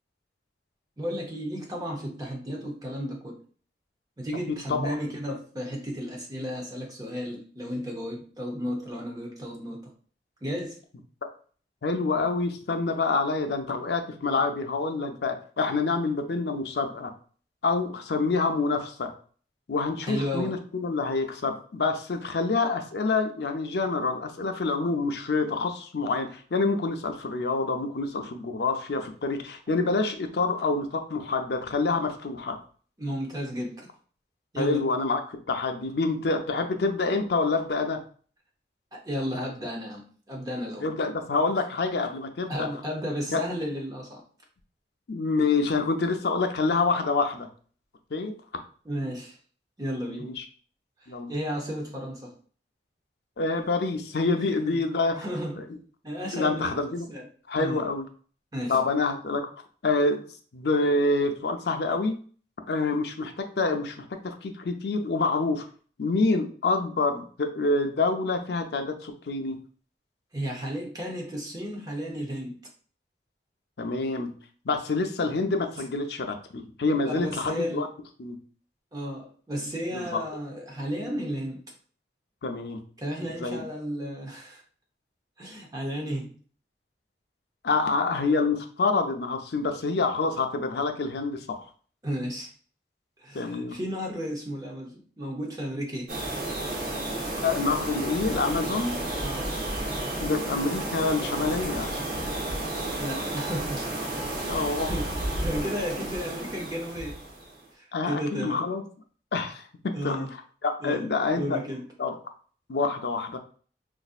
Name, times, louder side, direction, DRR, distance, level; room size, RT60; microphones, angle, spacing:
voice 1, 1.0-3.4 4.2-9.9 10.4-10.8 20.0-20.5 33.0-33.9 34.5-34.8 38.9-40.9 42.5-44.2 48.8-49.4 49.8-50.3 51.0-52.3 54.7-54.9 55.1-55.7 56.0-56.7 57.1-57.3 57.6-57.8 58.5-58.8 70.3-72.6 77.0-77.8 78.9-81.6 83.0-84.6 85.4-86.4 88.3-88.4 92.0-92.5 93.2-96.1 99.2-99.5 103.0-103.9 104.5-107.2 107.7-108.6 109.9-110.3 110.8-111.8, equal, 20° right, -1 dB, 0.7 m, -33 dB
voice 2, 11.8-17.1 17.6-19.1 19.7-32.6 34.6-38.0 40.8-42.7 43.3-43.4 45.1-47.5 48.1-48.3 50.1-50.4 51.1-51.3 53.4-55.2 55.6-55.7 56.3-57.1 57.5-58.0 58.7-59.5 59.8-60.2 60.5-62.2 62.7-65.7 66.0-69.6 73.8-74.3 74.7-77.9 78.2-78.4 79.9-80.2 82.4-82.8 83.2-83.6 87.6-91.6 93.3-93.8 97.4-99.0 100.2-101.9 104.4-104.9 107.9-108.8 109.3-110.3 110.6-111.6 112.0-112.2 112.7-113.4, left 3 dB, 70° left, 6 dB, 0.5 m, -27 dB
sound 1, 96.1-107.6, right 1 dB, 50° right, 0.9 m, -32 dB
4.0 x 2.6 x 2.4 m, 0.43 s
head